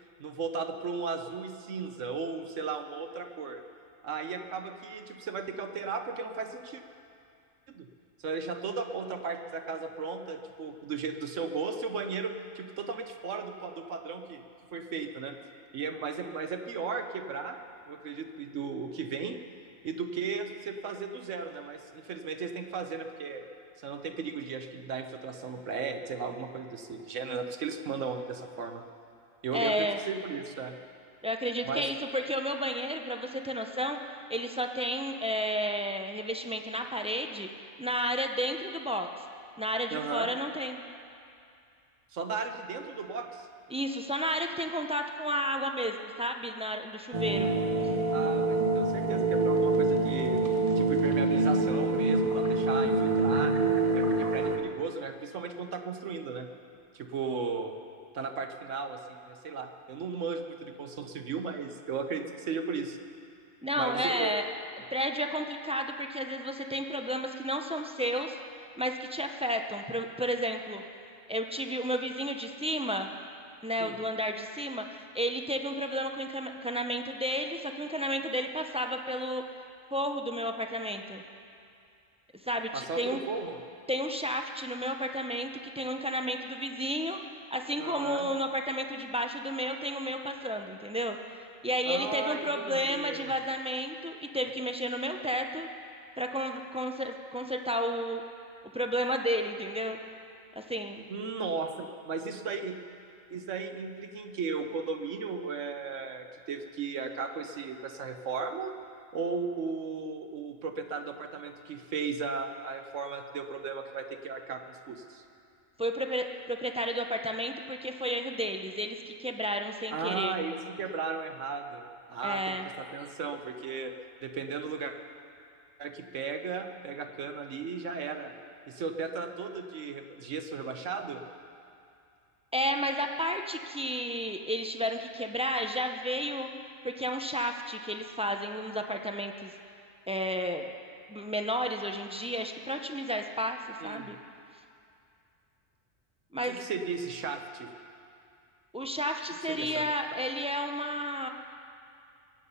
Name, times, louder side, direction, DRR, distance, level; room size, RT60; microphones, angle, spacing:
voice 1, 0.2-3.6 4.0-6.8 7.7-7.9 8.2-14.4 14.7-15.4 15.7-17.6 17.9-19.3 19.8-23.4 23.8-28.8 29.4-30.7 31.6-31.9 39.9-40.3 42.1-43.5 48.1-50.4 50.8-53.5 53.9-56.5 56.9-57.7 58.1-63.0 63.8-64.4 73.8-74.0 82.7-83.6 87.8-88.3 91.8-93.2 101.1-102.8 103.3-108.7 109.1-115.2 119.9-123.9 124.2-124.9 125.8-128.3 128.7-131.2 143.8-144.1 146.5-147.7 149.5-149.8 150.1-150.2, right 5 dB, 70° right, 6 dB, 1.2 m, -36 dB
voice 2, 29.5-30.0 31.2-37.5 37.8-39.1 39.6-40.8 43.7-47.5 63.6-64.4 64.9-68.4 68.8-70.8 71.3-73.1 73.6-79.4 79.9-81.2 82.4-83.2 83.9-87.2 87.5-95.7 96.2-98.2 98.7-100.0 100.6-101.1 115.8-120.4 122.2-122.7 132.5-136.5 136.8-139.5 140.1-140.7 141.1-144.2 146.3-146.6 148.7-151.3, equal, 10° right, 4 dB, 0.4 m, -32 dB
sound 1, 47.1-54.6, right 2 dB, 30° right, 1.1 m, -26 dB
22.5 x 8.5 x 5.5 m, 2.4 s
omnidirectional pair, 1.3 m